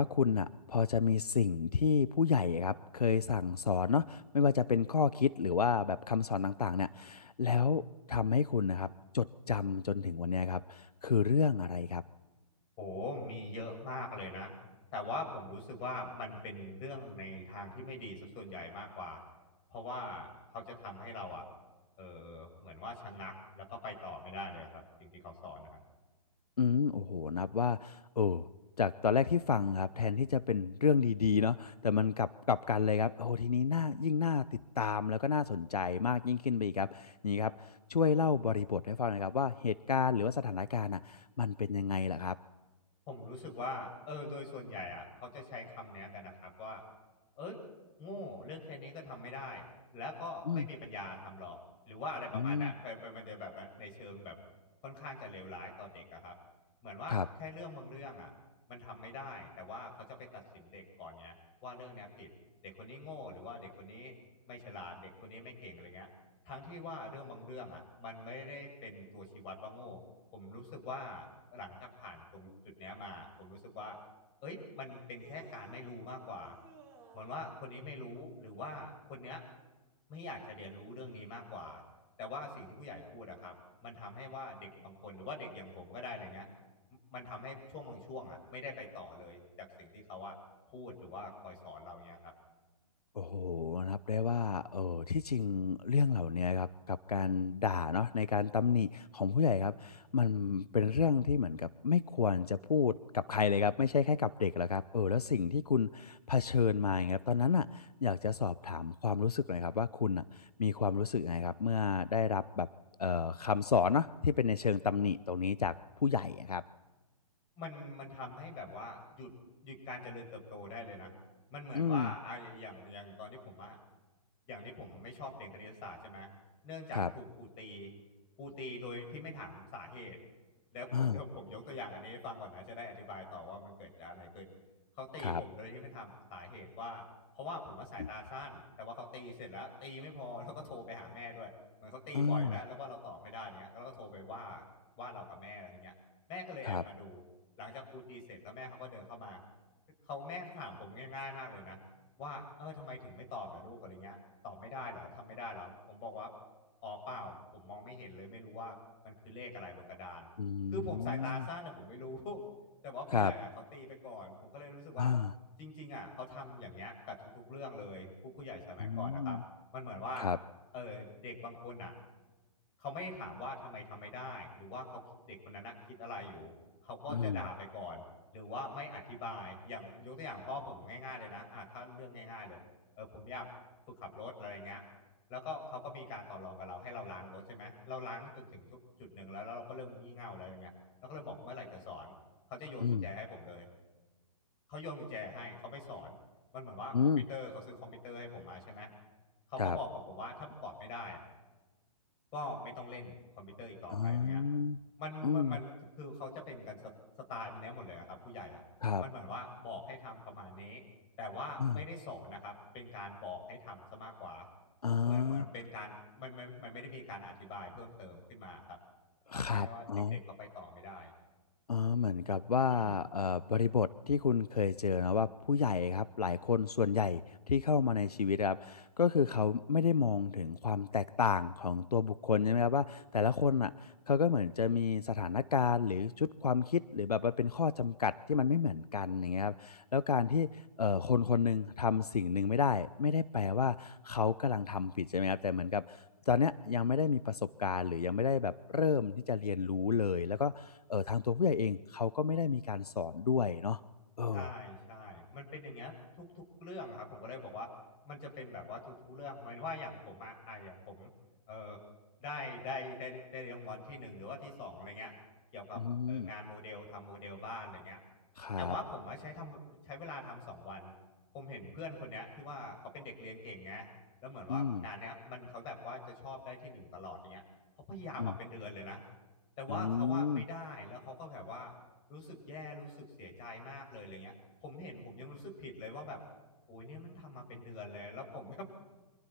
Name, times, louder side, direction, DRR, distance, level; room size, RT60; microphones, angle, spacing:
voice 1, 0.0-7.8 8.1-8.9 9.1-12.0 26.6-28.5 28.8-34.5 34.8-42.4 50.5-50.7 52.3-52.7 57.1-57.3 93.2-112.7 113.0-116.6 121.7-122.1 126.9-127.1 130.9-131.2 135.2-135.4 138.0-138.1 142.1-142.6 146.6-146.8 160.4-161.4 163.1-163.3 165.0-165.3 168.8-169.4 170.2-170.4 177.1-177.4 192.8-193.1 196.9-197.2 199.6-199.8 203.9-204.8 205.2-205.6 208.8-209.0 211.6-211.8 214.8-215.5 219.3-220.2 221.7-253.8 254.2-254.5 265.8-266.3 268.4-268.7 274.5-274.8 278.2-278.3 279.7-280.4, left 6 dB, 80° left, 18 dB, 0.6 m, -30 dB
voice 2, 12.8-14.5 14.9-19.2 19.7-21.5 22.0-25.8 43.1-46.8 47.4-47.6 48.0-49.7 49.9-51.6 51.9-54.4 54.8-56.3 56.8-58.3 58.7-61.4 61.6-62.3 62.6-64.1 64.5-66.1 66.4-70.0 70.3-71.3 71.5-74.0 74.4-76.6 77.1-79.4 80.1-81.8 82.2-83.5 83.8-86.5 87.1-90.4 90.7-92.3 117.6-119.3 119.6-121.1 121.5-123.8 124.5-126.3 126.6-127.9 128.4-130.2 130.7-134.5 135.0-137.0 137.3-141.5 141.8-144.6 145.0-145.9 146.3-147.2 147.6-149.4 150.1-151.8 152.2-154.2 154.4-156.3 156.8-158.8 159.0-160.3 160.7-162.5 162.8-165.2 165.6-169.4 169.7-170.3 170.7-171.9 172.8-176.5 176.8-178.0 178.3-182.6 183.0-183.5 184.0-184.8 185.3-188.7 189.0-190.7 191.0-192.1 192.5-193.7 194.7-196.2 196.5-198.9 199.5-201.2 202.3-204.4 205.0-206.9 207.2-208.6 209.0-210.9 211.2-214.5 215.0-218.8 219.3-221.1 222.7-223.0 254.3-257.7 258.0-261.1 261.5-261.8 262.2-265.1 265.5-268.0 268.6-270.9 271.3-273.9 274.2-277.4 277.9-279.0 279.6-281.7 282.1-284.3 284.6-286.2 286.7-288.6, left 2 dB, 25° left, 3 dB, 6.0 m, -44 dB
Human voice, 73.4-73.5 74.8-76.0 76.4-77.5, right 5 dB, 15° right, 4.3 m, -58 dB
29.0 x 24.5 x 4.4 m, 1.2 s
figure-of-eight pair, 130°, 20 cm